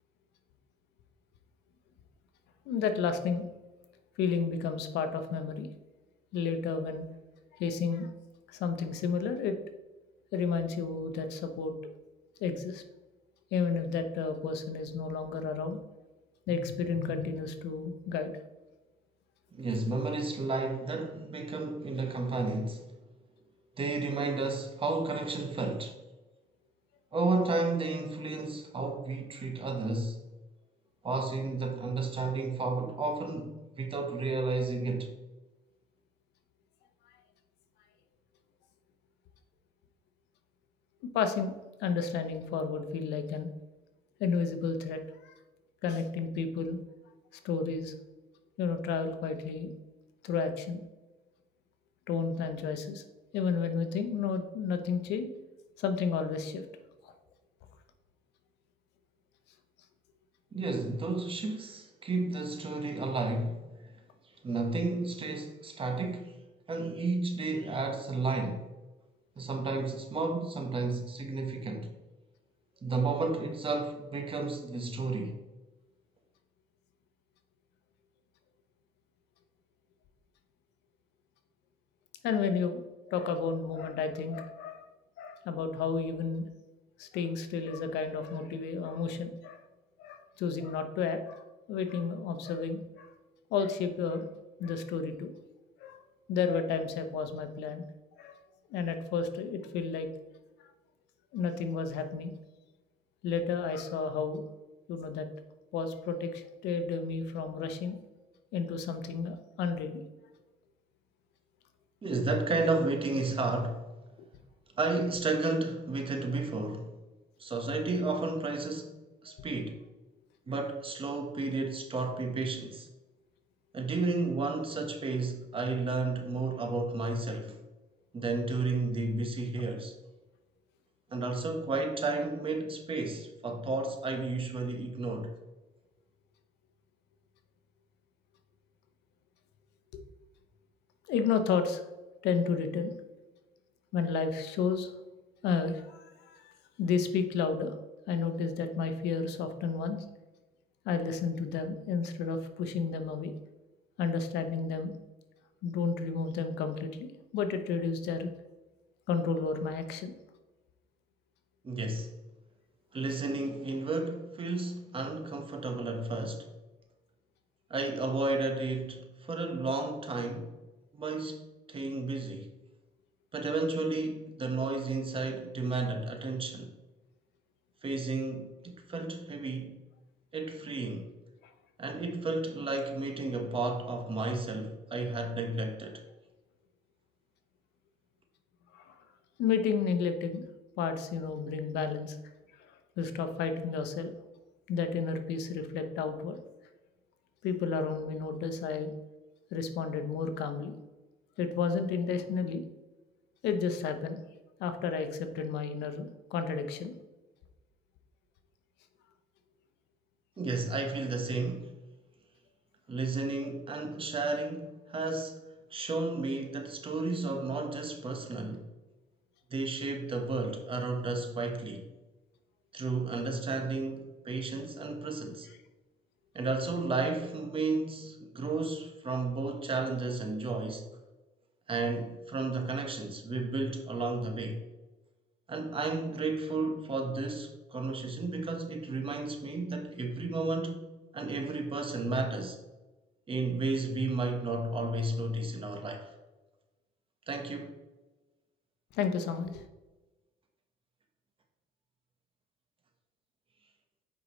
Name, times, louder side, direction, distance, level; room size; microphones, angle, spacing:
voice 1, 2.7-3.5 4.2-5.7 6.3-7.0 7.6-8.1 8.5-9.6 10.3-11.7 12.4-12.8 13.5-15.8 16.5-18.3 41.1-41.5 41.8-43.5 44.2-45.3 45.8-46.8 47.4-47.9 48.6-49.7 50.2-50.8 52.1-53.0 53.3-55.3 55.8-56.6 57.0-57.1 82.2-82.8 83.1-84.9 85.2-86.5 87.0-89.6 90.0-93.1 93.5-94.3 94.6-95.3 95.8-96.0 96.3-97.8 98.2-98.4 98.7-100.1 101.3-102.3 103.2-104.4 104.9-105.3 105.7-108.0 108.5-110.0 114.2-114.3 119.4-119.5 139.9-140.0 141.1-141.8 142.2-142.9 143.9-144.9 145.4-146.5 146.8-147.7 148.1-150.0 150.8-153.3 154.0-155.0 155.6-158.3 159.1-160.1 188.7-188.9 189.4-190.4 190.8-192.2 193.0-194.1 194.7-196.4 197.4-198.9 199.5-200.8 201.4-202.6 203.4-204.2 204.6-206.9 248.9-249.6, left 5 dB, 85° left, 0.8 m, -32 dB
voice 2, 19.5-22.9 23.8-26.0 27.1-30.3 31.0-35.1 60.5-63.9 64.4-66.3 66.7-68.7 69.4-71.9 72.8-75.3 112.0-113.8 114.7-116.9 117.4-119.0 119.2-119.8 120.5-122.9 123.7-127.6 128.1-129.9 131.1-135.3 161.6-162.1 162.9-166.5 167.7-170.5 170.9-172.5 173.3-176.7 177.8-179.8 180.3-181.1 181.8-186.0 210.4-211.7 212.9-215.4 215.7-218.6 219.5-221.9 222.7-225.5 226.3-230.9 231.7-234.6 235.5-240.8 241.1-242.6 243.3-246.1 247.3-247.7, right 3 dB, 30° right, 1.3 m, -32 dB
8.2 x 5.3 x 3.1 m
cardioid pair, 110°, 17 cm